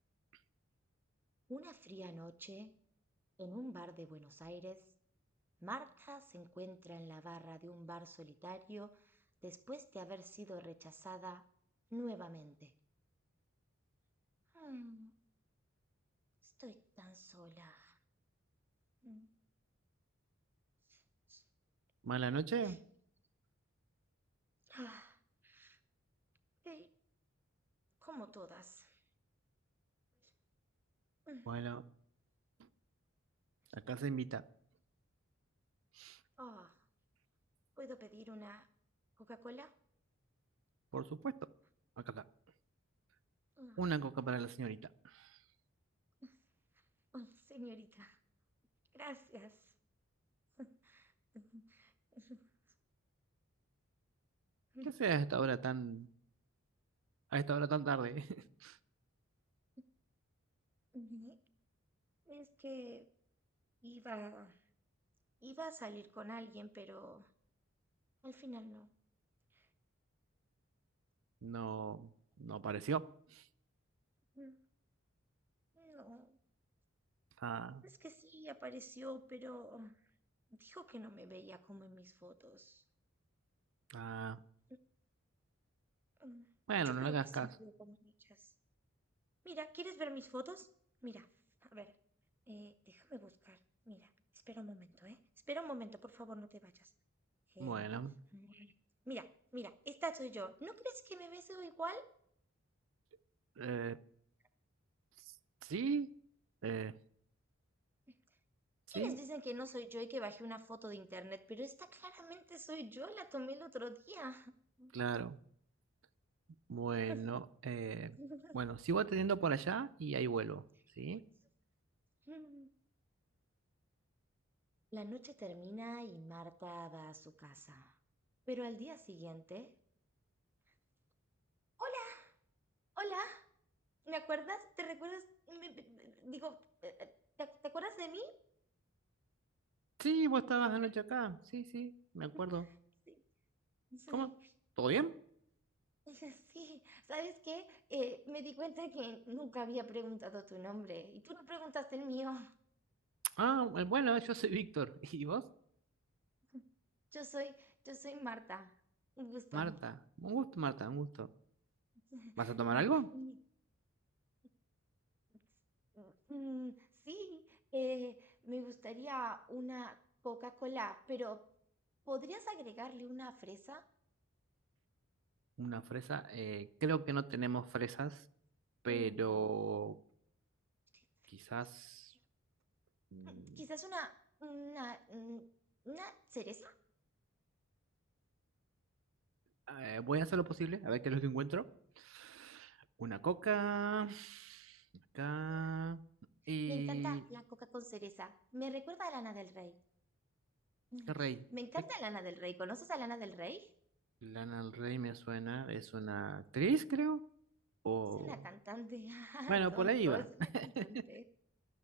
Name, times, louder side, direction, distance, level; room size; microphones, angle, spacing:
voice 1, 1.5-2.8 3.4-4.9 5.6-11.4 11.9-12.7 14.5-15.2 16.4-18.0 19.0-19.3 20.9-21.0 21.3-21.4 22.6-22.8 24.7-25.2 25.4-25.8 26.6-26.9 28.0-29.0 31.3-31.5 36.4-36.7 37.8-38.7 39.2-39.7 43.6-43.8 46.2-46.3 47.1-48.2 48.9-49.7 50.6-52.4 54.7-54.9 60.9-61.4 62.3-63.0 63.8-64.6 65.4-67.3 68.2-68.9 69.6-69.7 74.4-74.6 75.8-76.4 77.8-80.0 80.5-82.8 86.2-86.5 86.8-88.5 89.4-90.7 91.0-91.3 91.6-91.9 92.5-93.6 93.9-94.1 94.5-95.2 95.5-96.9 97.5-97.9 98.3-98.7 99.1-102.1 108.9-114.9 117.1-117.2 118.2-118.6 122.3-122.7 124.9-127.9 128.5-129.7 131.8-132.3 133.0-133.5 134.1-137.1 137.4-138.3 142.5-142.7 143.1-143.2 143.9-144.5 145.0-145.1 146.1-152.5 156.5-156.6 157.1-158.7 159.2-159.8 162.1-162.9 163.1-163.4 165.9-170.0 170.2-171.4 172.1-173.8 178.9-179.5 180.9-181.0 183.2-184.1 184.4-185.5 185.8-186.7 195.5-195.7 196.4-199.8 200.9-203.7 208.2-211.2, right 1 dB, 10° right, 0.5 m, -47 dB
voice 2, 22.0-22.8 31.5-31.8 33.7-34.4 36.0-36.2 40.9-41.3 42.0-42.2 43.8-44.8 45.2-45.3 54.8-56.1 57.3-58.8 71.4-72.1 72.4-73.0 77.4-77.8 83.9-84.4 86.7-87.5 97.6-98.1 103.6-104.0 105.6-106.1 106.6-107.0 108.9-109.2 114.9-115.4 116.7-118.2 118.5-120.6 121.0-121.2 140.0-142.7 144.1-144.3 144.8-145.1 153.4-155.4 159.5-161.3 162.4-163.1 175.6-178.2 178.8-180.0 181.3-182.1 183.1-183.6 189.7-191.6 192.0-192.7 193.0-194.8 195.1-196.0 196.5-197.2 201.1-201.4 204.2-207.2 207.8-208.4 209.5-210.2 210.5-210.9, right 6 dB, 70° right, 0.5 m, -37 dB
12.0 x 6.7 x 9.5 m
head